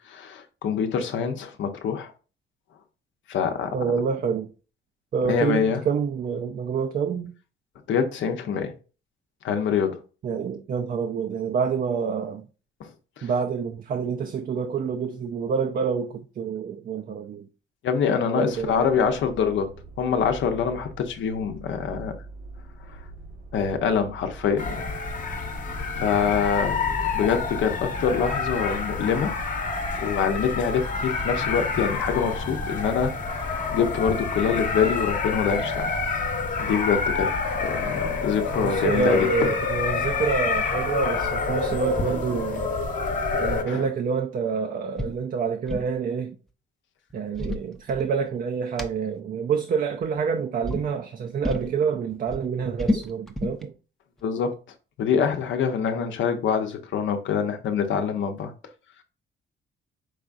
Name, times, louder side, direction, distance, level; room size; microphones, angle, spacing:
voice 1, 0.1-2.1 3.3-3.7 5.3-5.8 7.9-8.7 9.4-10.0 13.2-13.3 17.8-19.7 20.0-22.1 22.9-23.0 23.5-24.8 26.0-29.3 30.0-35.9 36.6-37.3 37.6-39.5 43.6-43.9 54.2-54.5 55.0-58.5, left 7 dB, 75° left, 0.8 m, -25 dB
voice 2, 3.7-4.5 5.1-7.3 10.2-12.4 13.2-17.5 18.3-19.0 38.6-42.7 43.4-46.4 47.1-53.7, right 6 dB, 45° right, 0.4 m, -27 dB
Viral Terra Sweep, 18.5-32.2, right 2 dB, 85° right, 1.3 m, -43 dB
sound 1, 24.6-43.6, left 4 dB, 40° left, 1.0 m, -28 dB
sound 2, 45.0-45.2 45.5-46.0 47.1-48.4 48.8-48.9 50.0-50.3 50.6-50.9 51.4-51.8 52.1-53.6, left 1 dB, ahead, 0.6 m, -30 dB
4.8 x 3.5 x 2.5 m
cardioid pair, 90°, 20 cm